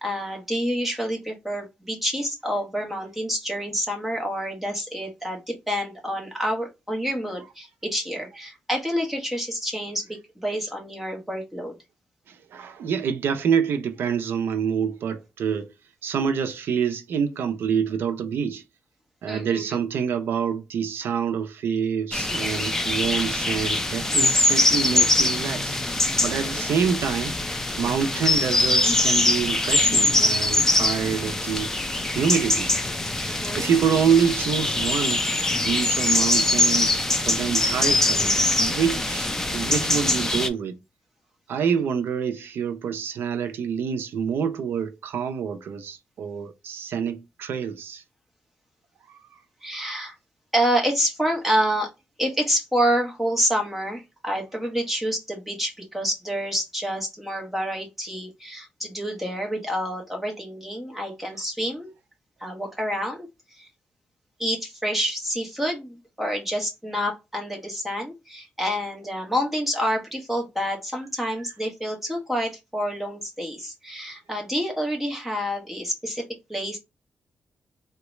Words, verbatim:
Uh, do you usually prefer beaches over mountains during summer, or does it uh, depend on our on your mood each year? I feel like your choices change be- based on your workload. Yeah, it definitely depends on my mood, but uh, summer just feels incomplete without the beach. Uh, there is Mm-hmm. something about the sound of waves and warm sand that instantly makes me relax. But at the same time, mountain deserts can be refreshing when I'm tired of the humidity. If you could only choose one, beach or mountains for the entire summer, which which would you go with? I wonder if your personality leans more toward calm waters or scenic trails. Uh, it's for uh, if it's for whole summer, I'd probably choose the beach because there's just more variety to do there without overthinking. I can swim, uh, walk around, eat fresh seafood, or just nap under the sun. And uh, mountains are beautiful, but sometimes they feel too quiet for long stays. Uh, do you already have a specific place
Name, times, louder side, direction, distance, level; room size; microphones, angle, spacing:
voice 1, 0.0-11.7 19.3-19.8 26.2-26.7 33.2-33.7 49.6-50.1 50.5-51.9 52.2-61.9 62.4-63.3 63.6-63.7 64.4-76.2 76.5-76.8, equal, 5° right, 1.1 m, -28 dB
voice 2, 12.3-15.7 16.0-18.6 19.2-25.8 26.2-27.3 27.8-31.7 32.2-32.7 33.5-40.8 41.5-48.0, right 7 dB, 80° right, 0.5 m, -26 dB
sound 1, 22.1-40.5, left 2 dB, 10° left, 0.5 m, -23 dB
3.8 x 2.2 x 3.0 m
wide cardioid pair, 125°, 4 cm